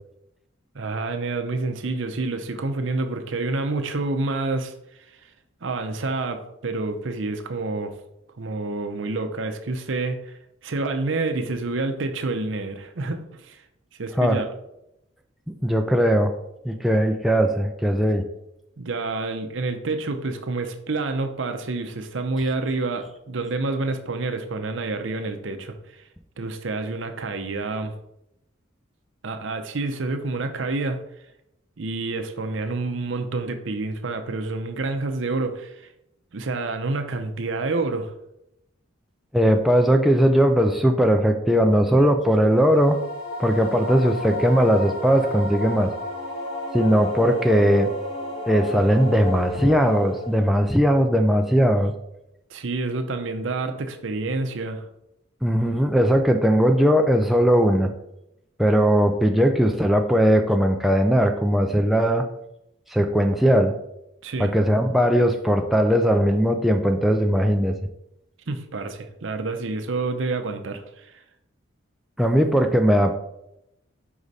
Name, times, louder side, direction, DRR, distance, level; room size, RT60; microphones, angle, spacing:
voice 1, 0.7-4.7 5.6-7.9 8.4-10.4 10.6-13.6 14.0-14.5 18.8-26.0 26.4-27.9 29.2-31.0 31.8-35.9 36.3-38.1 52.5-54.8 64.2-64.5 68.5-71.1, right 3 dB, 70° right, 7 dB, 0.7 m, -28 dB
voice 2, 15.5-16.3 16.6-18.3 39.3-43.0 43.4-45.9 46.7-47.9 48.5-51.9 55.4-57.9 58.6-62.3 62.9-63.7 64.4-67.7 72.2-73.1, equal, ahead, 3 dB, 0.3 m, -19 dB
sound 1, 42.4-50.6, left 2 dB, 25° left, 2.2 m, -32 dB
5.0 x 4.8 x 4.1 m, 0.83 s
head